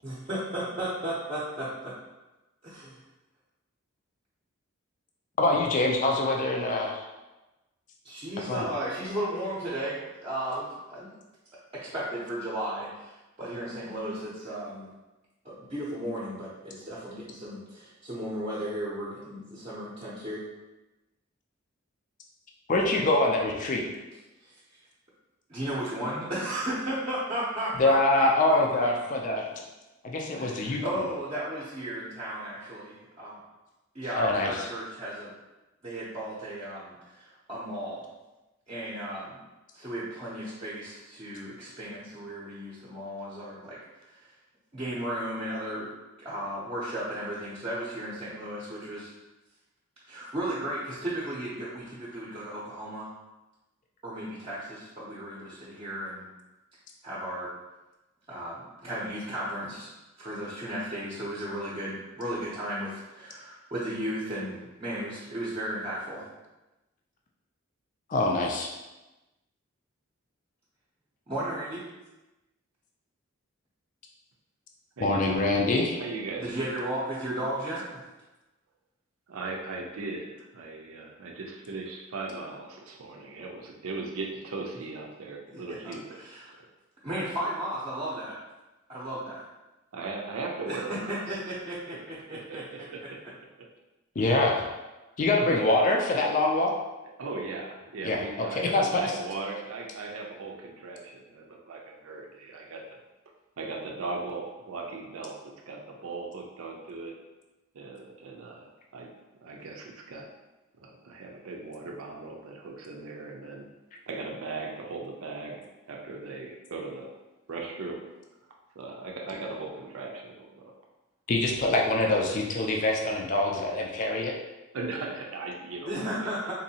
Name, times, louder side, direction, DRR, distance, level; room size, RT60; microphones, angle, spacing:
voice 1, 0.0-1.9 2.6-3.0 8.0-11.1 11.7-14.9 15.4-20.4 24.4-24.5 25.5-28.9 30.4-33.4 33.9-35.3 35.8-38.1 38.7-39.4 39.7-44.3 44.7-49.1 50.1-53.1 54.0-56.3 57.0-57.5 58.3-66.2 71.3-71.9 76.4-78.0 85.5-86.6 87.0-88.4 88.9-89.4 90.7-91.7 92.1-92.8 125.9-126.5, right 1 dB, 30° right, -8 dB, 0.6 m, -35 dB
voice 2, 5.4-7.0 8.5-8.7 22.7-23.8 27.8-29.4 30.0-31.0 34.2-34.7 68.1-68.7 75.0-76.0 94.2-94.6 95.2-96.7 98.0-98.2 98.5-99.1 121.3-124.3, left 2 dB, 40° left, 0 dB, 0.4 m, -25 dB
voice 3, 75.0-75.6 76.0-76.7 79.3-86.2 89.9-91.3 92.5-93.7 95.5-95.6 97.2-102.8 103.6-107.1 107.7-109.1 109.4-110.3 110.8-113.7 114.1-117.1 117.5-118.0 118.8-120.7 124.7-126.3, right 3 dB, 90° right, 0 dB, 0.5 m, -38 dB
4.0 x 2.6 x 2.7 m, 1.1 s
head